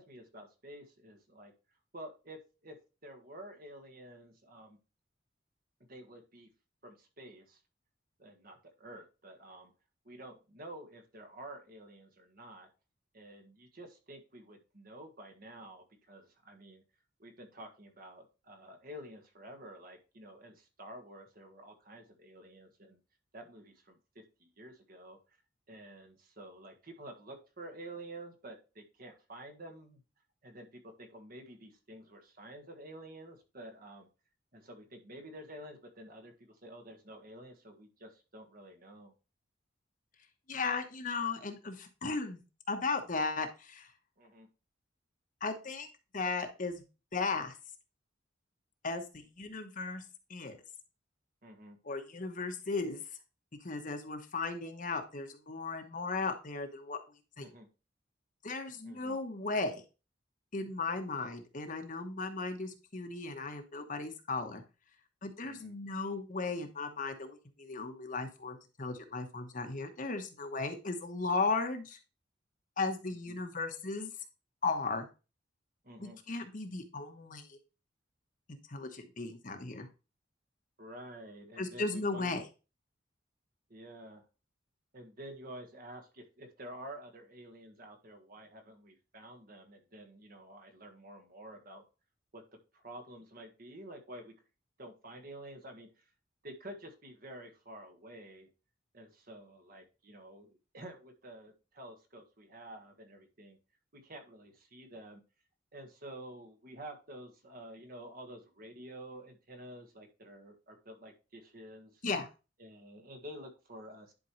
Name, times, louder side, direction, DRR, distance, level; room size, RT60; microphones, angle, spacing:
voice 1, 0.0-1.5 1.9-2.8 3.0-4.8 5.9-6.5 6.8-7.6 8.2-9.7 10.0-12.7 13.1-16.8 17.2-23.0 23.3-25.4 25.7-30.0 30.4-34.1 34.5-39.1 44.2-44.5 51.4-51.8 57.4-57.7 58.8-59.2 65.4-65.7 73.3-73.4 75.8-76.2 80.8-82.4 83.7-84.3 84.9-91.8 92.3-92.4 92.7-94.3 94.8-96.1 96.4-98.5 98.9-103.6 103.9-105.2 105.7-112.0 112.6-114.1, right 1 dB, 50° right, 4 dB, 1.6 m, -50 dB
voice 2, 40.5-42.4 42.7-43.9 45.4-45.9 46.1-46.8 47.1-47.5 48.8-50.0 50.3-50.6 51.8-53.0 53.6-57.0 57.4-57.5 58.4-59.8 60.5-64.6 65.2-72.0 72.8-74.1 74.6-75.1 76.0-77.6 78.5-79.9 81.6-82.4 112.0-112.3, left 3 dB, 45° left, 6 dB, 1.1 m, -36 dB
10.5 x 4.6 x 3.1 m, 0.30 s
head